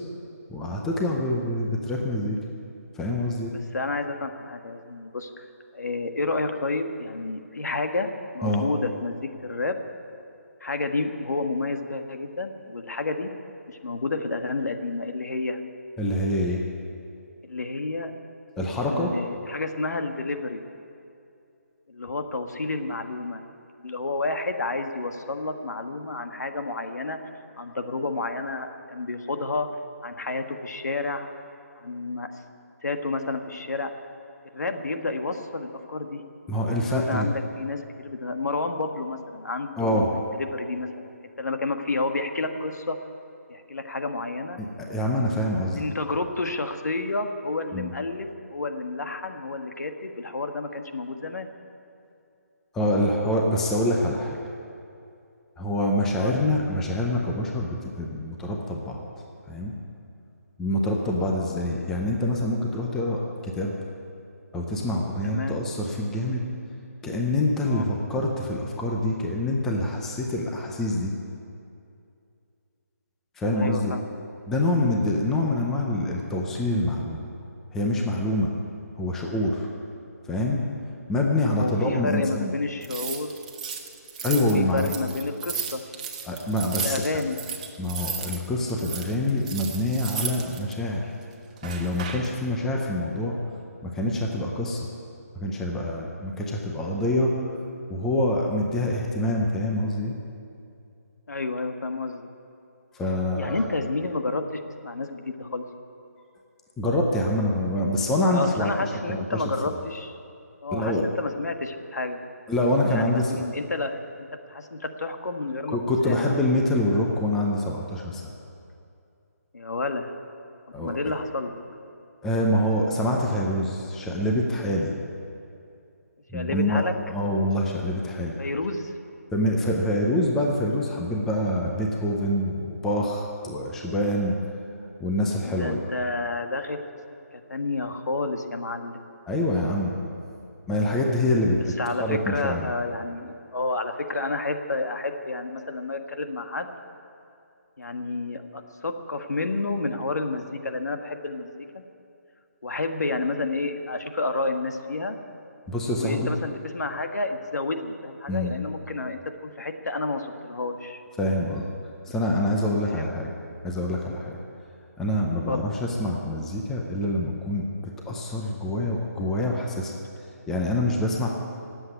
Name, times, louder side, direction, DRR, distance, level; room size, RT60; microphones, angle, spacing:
voice 1, 0.5-2.4 3.0-3.5 8.4-8.7 16.0-16.6 18.6-19.1 36.5-37.3 39.8-40.1 44.6-45.9 47.7-47.9 52.7-54.4 55.6-59.0 59.5-59.7 60.6-63.7 64.5-66.4 67.0-71.1 73.4-74.0 74.5-77.3 77.7-78.5 79.0-79.7 80.3-80.6 81.1-82.5 84.2-84.9 86.2-87.0 87.8-91.1 91.6-93.4 93.8-94.9 95.3-97.3 97.9-100.1 102.9-103.6 106.8-108.7 109.1-109.4 110.7-111.1 112.5-113.4 115.7-118.3 120.7-121.0 122.2-125.0 126.3-126.8 127.1-128.4 129.3-134.4 135.0-135.8 139.3-139.9 140.7-141.7 142.0-142.7 155.7-156.3 158.3-158.5 161.2-161.7 162.1-163.3 163.6-164.4 165.0-169.9 170.5-171.3, left 1 dB, 5° left, 0 dB, 0.6 m, -25 dB
voice 2, 3.5-5.5 5.7-8.1 8.3-9.8 10.6-13.3 13.7-15.6 17.4-18.1 18.9-20.6 21.9-23.4 23.8-27.2 27.6-29.7 30.0-31.3 31.8-32.3 32.8-33.9 34.5-36.2 36.7-41.0 41.4-43.0 43.5-44.6 45.7-51.5 56.2-56.3 65.2-65.6 67.6-67.9 73.5-74.0 81.5-83.4 84.2-85.8 86.7-87.4 101.3-102.3 103.3-105.6 108.3-110.2 110.6-112.2 112.9-115.8 116.0-116.3 119.5-120.1 120.8-121.6 126.3-126.9 128.4-128.9 135.4-136.8 137.3-139.1 141.5-146.7 147.8-151.8 152.6-155.2 155.9-161.0 162.8-163.2 165.5-165.6, left 3 dB, 80° left, 6 dB, 1.6 m, -30 dB
sound 1, 82.8-88.4 88.7-90.7 91.6-92.3, right 7 dB, 25° right, 1.1 m, -34 dB
17.0 x 7.9 x 9.7 m, 2.5 s
hypercardioid pair, 170°, 9 cm